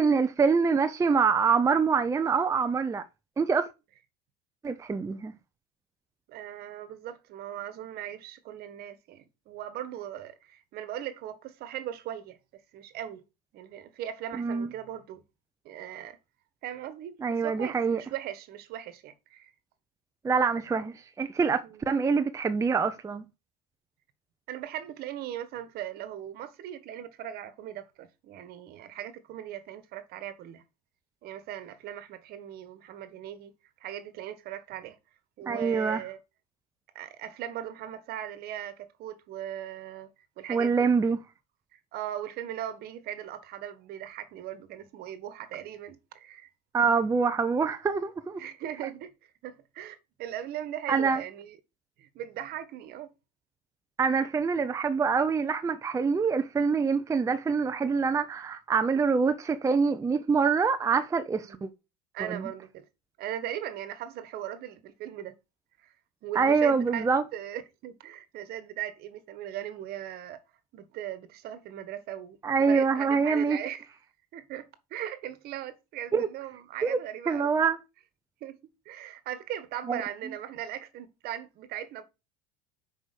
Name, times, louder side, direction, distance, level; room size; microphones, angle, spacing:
voice 1, 0.0-3.0 3.4-3.7 4.6-5.3 14.4-14.7 17.2-18.0 20.2-23.2 35.5-36.0 40.5-41.2 46.7-48.4 50.9-51.2 54.0-61.7 62.3-62.5 66.4-67.2 72.4-73.6 76.1-76.3 76.8-77.0 77.3-77.8 79.9-80.0, right 5 dB, 15° right, 0.6 m, -25 dB
voice 2, 6.3-12.4 12.7-13.2 13.5-15.2 15.6-16.2 16.6-19.5 21.6-21.8 24.5-30.6 31.2-33.5 33.8-35.0 35.4-36.2 36.9-40.1 40.4-40.9 41.7-46.5 48.4-51.6 52.0-53.1 61.4-61.6 62.1-62.9 63.2-65.3 65.8-65.9 66.2-67.1 67.3-70.4 70.7-72.4 72.7-73.9 74.3-77.5 78.4-78.6 78.8-82.0, right 11 dB, 50° right, 1.4 m, -39 dB
6.2 x 4.9 x 6.8 m
supercardioid pair, 105°, 20 cm